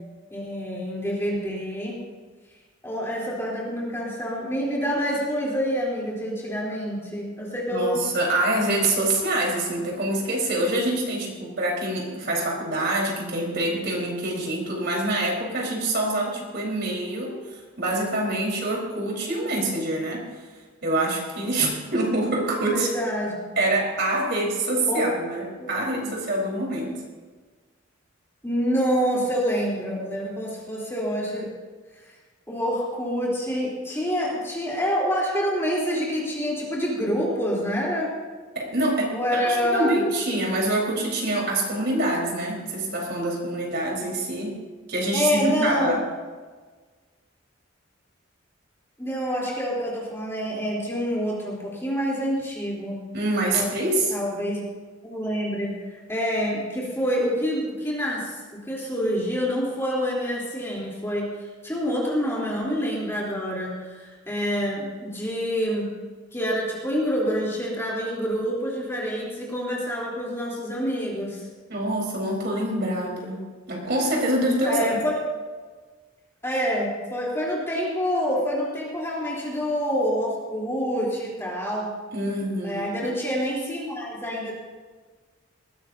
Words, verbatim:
em D V D. Ó, essa parte da comunicação me, me dá mais luz aí, amiga, de antigamente. Eu sei que eu. Nossa, ai, as redes sociais, assim, não tem como esquecer. Hoje a gente tem, tipo, para quem faz faculdade, que quer emprego, tem o LinkedIn e tudo, mas na época a gente só usava, tipo, e-mail, basicamente Orkut e o Messenger, né? Eu acho que o Orkut Verdade. era a rede social, Ó, né? A rede social do momento. Nossa, eu lembro. Lembro como se fosse hoje. O Orkut tinha, tinha. é, Eu acho que era um message que tinha tipo de grupos, né? Não, é, Ou aqui também era. tinha, mas o Orkut tinha as comunidades, né? Não sei se você está falando das comunidades em si, que a gente se É, juntava. não. Não, acho que é o que eu tô falando é, é de um outro, um pouquinho mais antigo. Um MySpace? Talvez eu lembre. É, que foi o que, o que, nas, o que surgiu não foi o M S N, foi. Tinha um outro nome, eu não me lembro agora. É, de que era tipo em grupo, a gente entrava em grupos diferentes e conversava com os nossos amigos. Nossa, eu não tô lembrado. Mas com certeza eu devo ter É, usado. foi, é, foi, foi no tempo, foi no tempo realmente do Orkut e tal. É, ainda Uhum. não tinha nem sinais ainda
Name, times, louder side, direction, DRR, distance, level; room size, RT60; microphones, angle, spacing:
voice 1, 0.3-2.0 2.8-8.0 22.7-23.3 24.9-25.0 25.6-25.7 26.0-26.1 28.4-31.5 32.5-38.1 39.1-40.0 45.1-46.0 49.0-53.0 53.5-53.7 54.1-54.6 55.0-66.0 66.3-71.5 74.6-75.2 76.4-81.9 82.6-84.5, equal, 10° left, -5 dB, 3.7 m, -27 dB
voice 2, 7.7-20.3 20.8-22.9 23.6-27.0 38.5-44.6 44.9-46.0 53.1-54.1 71.7-73.4 73.7-74.9 82.1-82.8, right 1 dB, 55° right, -2 dB, 4.4 m, -25 dB
20.0 x 17.0 x 2.8 m, 1.4 s
head